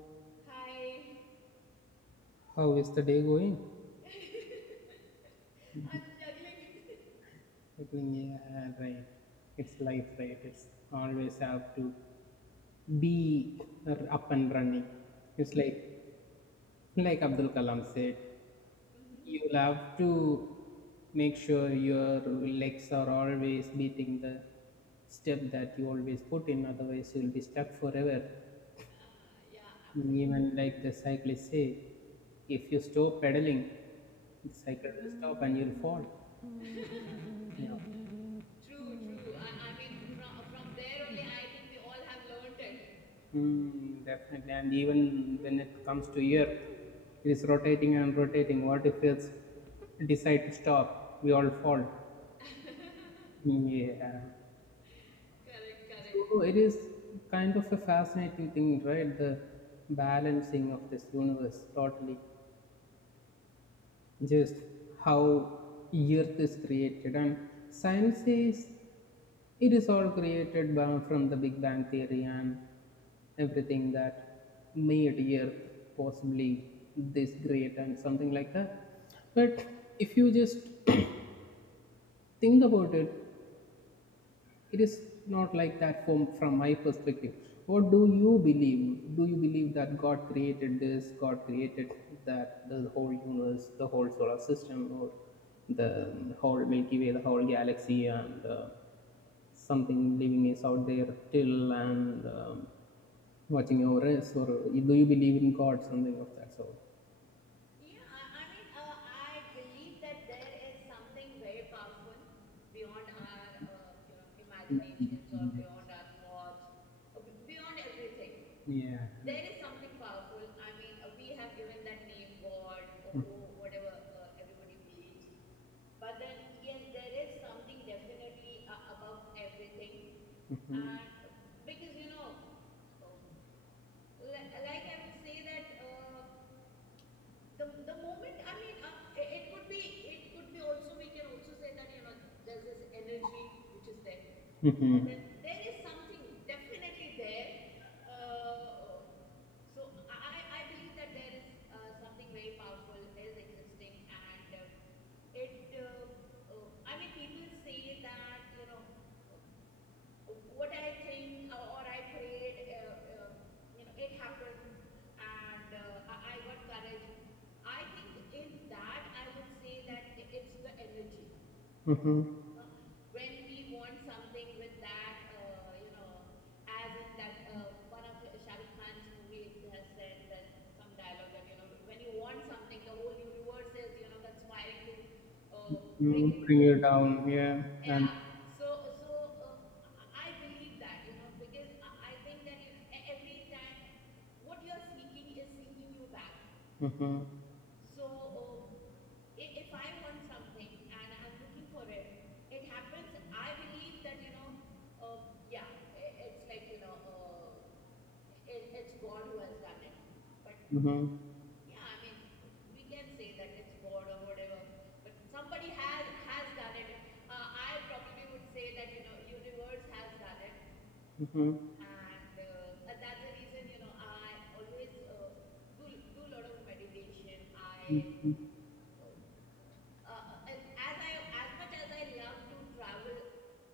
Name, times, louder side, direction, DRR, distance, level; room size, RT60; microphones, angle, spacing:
voice 1, 0.4-1.2 4.0-7.1 9.6-9.9 15.4-15.8 18.9-19.4 28.9-30.6 34.6-35.1 36.6-38.2 38.6-43.0 52.4-53.4 54.8-56.2 107.8-112.3 112.7-116.7 117.1-118.4 119.2-125.3 126.0-130.1 130.7-132.4 133.0-133.2 134.2-136.3 137.5-144.3 144.9-149.1 149.7-154.7 155.3-156.2 156.5-158.9 159.3-159.4 160.3-163.4 163.7-164.8 165.2-167.1 167.6-171.3 172.6-176.3 176.7-185.1 185.5-186.7 187.8-188.2 188.5-193.9 194.4-196.4 197.8-198.8 199.4-202.1 202.5-204.6 205.0-207.7 208.3-209.9 210.4-210.7 211.7-220.6 221.8-225.4 225.7-228.1 229.0-229.2 229.6-233.2, left 1 dB, 10° left, -7 dB, 5.0 m, -49 dB
voice 2, 2.5-3.6 5.7-5.9 7.8-9.0 9.6-10.5 10.9-11.9 12.9-13.5 13.8-14.9 15.4-15.7 17.0-18.2 19.3-20.4 21.1-24.4 25.2-28.3 29.9-31.7 32.5-33.7 34.7-36.1 37.6-37.8 43.3-46.5 47.2-49.3 50.0-50.9 51.2-51.9 53.4-54.3 56.1-56.8 57.3-59.4 59.9-62.2 64.2-64.5 65.0-65.5 65.9-67.4 67.7-68.6 69.6-72.6 73.4-74.1 74.7-75.5 76.0-76.6 77.0-78.7 79.1-79.7 80.0-80.6 80.9-81.1 82.4-83.1 84.7-85.0 85.3-87.3 87.7-91.9 92.2-95.1 95.8-98.7 99.7-102.7 103.5-106.8 114.7-115.6 118.7-119.2 123.1-123.2 130.7-131.0 144.6-145.1 171.9-172.3 186.0-188.1 196.8-197.3 210.7-211.1 221.2-221.6 227.9-228.3, left 2 dB, 45° left, 5 dB, 0.6 m, -30 dB
sound 1, 35.0-49.9, equal, 10° right, 1.5 m, -50 dB
22.5 x 16.0 x 7.0 m, 2.3 s
head